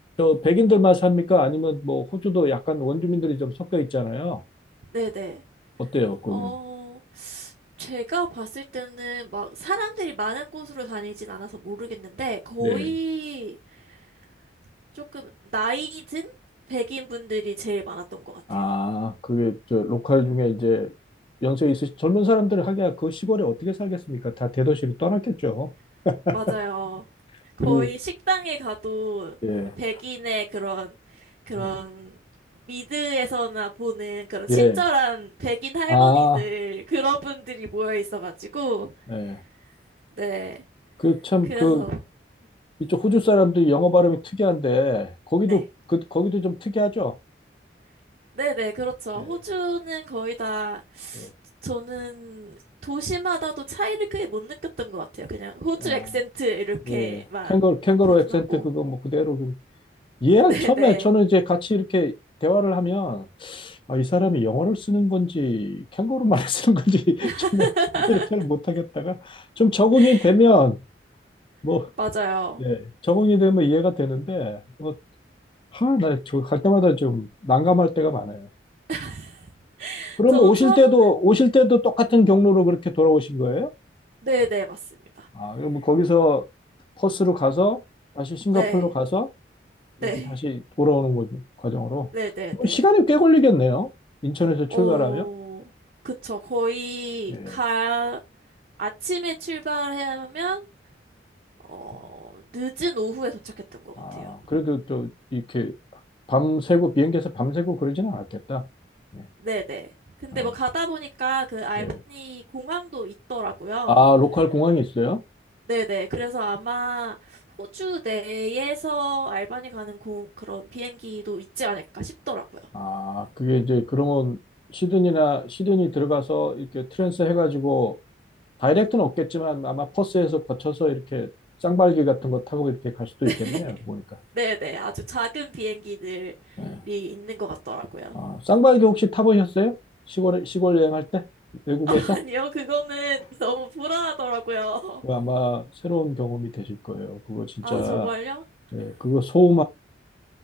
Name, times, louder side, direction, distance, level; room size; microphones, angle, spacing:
voice 1, 0.2-4.4 5.8-6.5 12.6-12.9 18.5-20.9 21.4-25.7 26.1-26.4 27.6-27.9 29.4-29.7 31.6-31.7 34.5-34.8 35.9-36.4 39.1-39.4 41.0-41.8 42.9-45.6 45.9-47.1 51.2-51.3 55.8-56.0 56.9-57.2 57.5-59.6 60.2-62.1 62.4-67.7 68.1-70.8 71.6-71.9 72.6-72.8 73.0-74.9 75.7-78.5 80.2-83.7 85.3-86.4 87.0-87.8 88.2-89.3 90.0-92.1 92.6-93.9 94.2-95.2 97.3-97.6 104.0-105.7 106.3-108.6 109.1-109.2 111.8-112.0 113.9-115.2 122.7-124.4 124.7-128.0 128.6-131.3 131.6-134.0 136.6-136.8 138.1-139.7 140.1-141.2 141.7-142.0 145.0-148.1 148.7-149.6, left 2 dB, 30° left, 0.5 m, -21 dB
voice 2, 4.9-5.4 6.3-7.5 7.8-13.6 13.9-14.0 14.9-16.3 16.7-18.6 26.3-27.0 27.6-29.4 29.7-32.2 32.7-38.9 40.2-40.6 41.5-42.0 45.5-45.6 48.4-51.3 51.6-57.5 58.0-58.6 60.5-61.1 67.2-68.3 70.0-70.3 72.0-72.6 78.9-79.5 79.8-80.9 84.2-84.8 85.2-85.3 88.5-88.9 90.0-90.3 92.1-92.8 94.7-95.6 96.0-98.2 98.8-100.7 101.7-103.5 103.8-104.3 109.4-109.9 110.2-114.0 115.7-122.4 133.2-133.6 134.3-138.2 141.9-145.0 147.6-148.4, right 3 dB, 50° right, 0.6 m, -28 dB
5.5 x 2.7 x 2.7 m
head